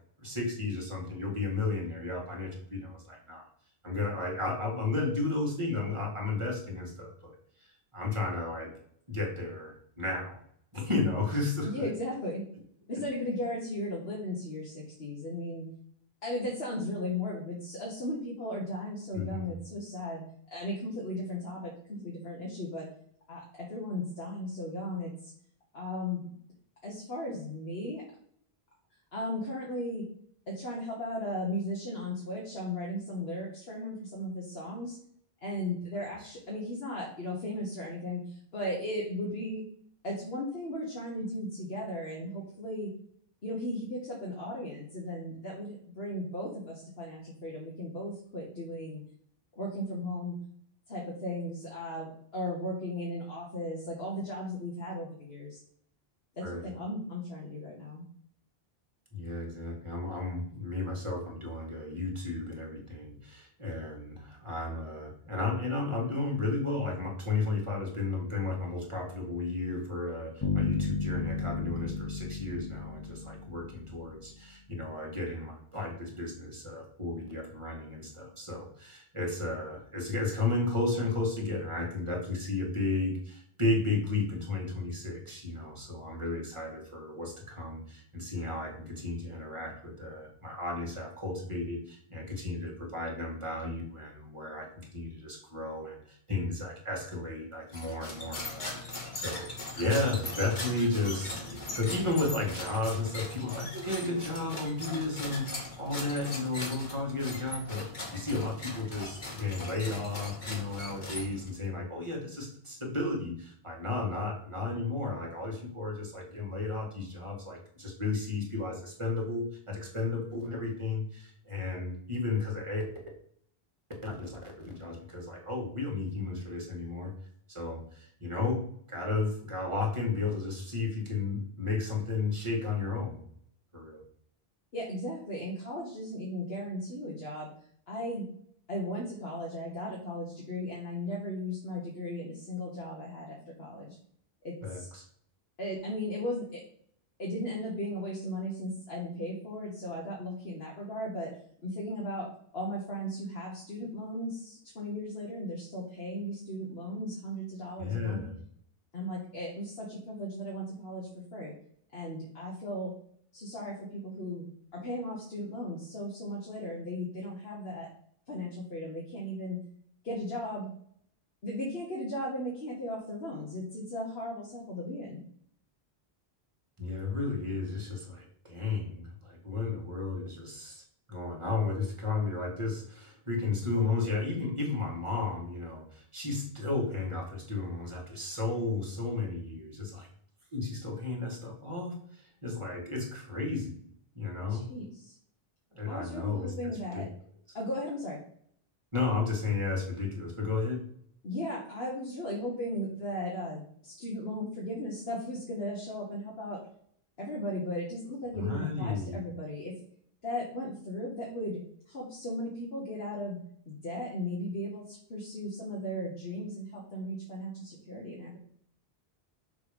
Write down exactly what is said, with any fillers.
sixties or something, you'll be a millionaire, you have financial freedom. I was like, nah, I'm gonna like, I, I'm gonna do those things. I'm, I'm investing and stuff, but I'm trying to like get there now, you know? Yeah, exactly. It's not even a guarantee you're gonna live into your sixties. I mean, I mean, that sounds really morbid, but so, so many people are dying so mm-hmm. young. It's so sad. I mean, completely different topic, completely different issue, but uh, everyone's dying so young. It's, um, as far as me, I'm currently trying to help out a musician on Twitch. I'm writing some lyrics for him for some of his songs. And they're actually, I mean, he's not, you know, famous or anything, but it would be, it's one thing we're trying to do together, and hopefully, you know, he, he picks up an audience, and then that would bring both of us to financial freedom. We can both quit doing working from home type of things, uh, or working in an office, like all the jobs that we've had over the years. That's right. The thing I'm, I'm trying to do right now. Yeah, exactly. I'm, I'm me myself. I'm doing uh, YouTube and everything, and I'm uh, and I'm and I'm, I'm doing really well. Like my twenty twenty-five has been been like my most profitable year for uh, my YouTube journey. Like I've been doing this for six years now, and just like working towards you know uh, getting my like this business uh, fully up and running and stuff. So it's uh it's it's coming closer and closer together. I can definitely see a big. Big, big leap in twenty twenty-six, you know, so I'm really excited for what's to come and seeing how I can continue to interact with uh, my audience that I've cultivated and continue to provide them value, and where I can continue to just grow and things like escalate like more and more. So yeah, definitely just, because even with like jobs and stuff, people are like, get a good job, I'll do this and all that, you know, go try to get a job. But you see a lot of people just getting laid off, you know, nowadays and saying like, oh yeah, this is stability. Like, nah, not not anymore. Like all these people are just like getting laid off these jobs, like just really see these people as expendable, as expendable and everything. And even because of A I, not just like jobs, because like, oh, we don't need humans for this anymore. So, you know, gotta gotta lock in, be able to just see if you can make something shake on your own. For real. Yeah, exactly. And college doesn't even guarantee you a job. I I went to college, I got a college degree, and I never used my degree in a single job I had after college. It's, it, I mean, it wasn't, it, it didn't end up being a waste of money since I didn't pay for it, so I got lucky in that regard, but I'm thinking about all my friends who have student loans twenty years later, and they're still paying these student loans hundreds of dollars yeah. a month. And I'm like, it was such a privilege that I went to college for free. And I feel so sorry for people who are paying off student loans so, so much later, and they, they don't have that financial freedom. They can't even get a job. They, they can't get a job and they can't pay off their loans. It's it's a horrible cycle to be in. Yeah, it really is. It's just like, dang, like what in the world is just going on with this economy? Like this freaking student loans. Yeah, even even my mom, you know, she's still paying off her student loans after so, so many years. It's like, she's still paying that stuff off. It's like, it's crazy, you know? Jeez. And I, I was know it's, it's that. Oh, go ahead, I'm sorry. No, I'm just saying, yeah, it's ridiculous, but go ahead. Yeah, I was really hoping that uh, student loan forgiveness stuff was going to show up and help out everybody, but it doesn't look like it right. applies to everybody. If that went through, that would help so many people get out of debt and maybe be able to pursue some of their dreams and help them reach financial security and everything.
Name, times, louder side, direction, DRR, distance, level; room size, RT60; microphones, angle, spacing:
voice 1, 0.2-3.5 3.8-7.3 7.6-8.7 9.1-10.4 10.7-11.9 19.1-19.5 56.4-56.7 59.1-99.5 99.8-122.8 124.0-127.1 127.5-128.6 128.9-133.2 133.7-134.0 144.6-145.0 157.8-158.4 176.8-180.8 181.1-190.1 190.5-193.9 194.2-194.7 195.7-197.0 197.5-197.6 198.9-200.8 208.3-209.3, left 3 dB, 30° right, 0 dB, 2.0 m, -33 dB
voice 2, 11.6-12.5 12.9-15.7 16.2-20.2 20.5-22.9 23.3-25.3 25.7-26.2 26.8-28.0 29.1-30.0 30.5-35.0 35.4-39.6 40.0-42.9 43.4-49.0 49.6-50.4 50.9-55.6 56.4-58.0 134.7-137.5 137.9-138.2 138.7-144.0 144.4-144.9 145.6-146.6 147.2-151.3 151.6-152.3 152.5-158.2 158.9-161.5 161.9-162.9 163.3-167.9 168.3-169.6 170.0-170.7 171.4-175.2 194.5-195.2 195.9-197.1 197.5-198.2 201.2-206.6 207.2-209.7 210.2-211.6 211.9-213.4 213.7-218.4, left 1 dB, 70° left, -3 dB, 1.6 m, -36 dB
sound 1, 70.4-74.1, left 5 dB, 25° left, 0.8 m, -33 dB
sound 2, 97.7-111.6, left 2 dB, 50° left, 1.5 m, -40 dB
6.4 x 3.5 x 5.2 m, 0.63 s
omnidirectional pair, 1.0 m